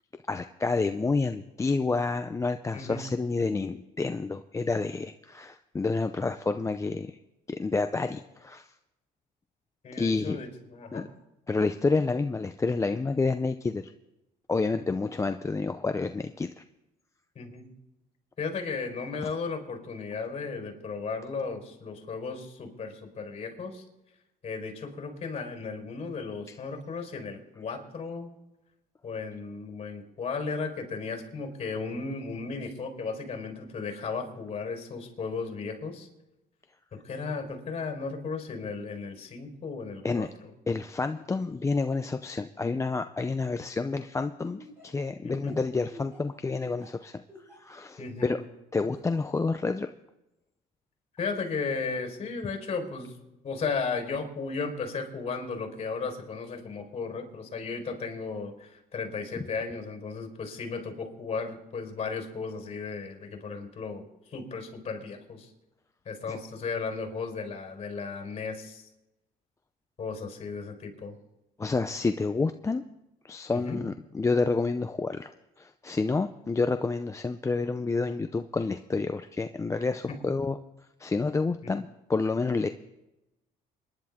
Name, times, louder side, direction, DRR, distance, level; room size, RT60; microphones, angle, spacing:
voice 1, 0.3-7.1 7.5-8.7 10.0-10.4 10.9-11.0 11.5-13.8 14.5-16.6 40.0-40.3 40.7-47.2 47.5-48.4 48.7-49.9 59.4-59.5 66.3-66.4 71.6-72.8 73.2-75.3 75.6-80.6 81.0-82.7, left 3 dB, 15° left, 8 dB, 0.5 m, -29 dB
voice 2, 9.8-11.1 17.3-17.7 18.4-23.8 24.4-28.3 29.0-36.1 37.0-40.5 45.2-45.6 48.0-48.4 51.2-64.1 64.3-65.5 66.0-68.9 70.0-71.2 73.5-73.8 80.1-80.2 81.6-81.7, left 4 dB, 40° left, 4 dB, 4.4 m, -35 dB
Laughter, 44.6-48.4 48.9-49.3, equal, 15° right, 6.6 m, -49 dB
26.0 x 11.0 x 3.6 m, 0.97 s
cardioid pair, 110°, 17 cm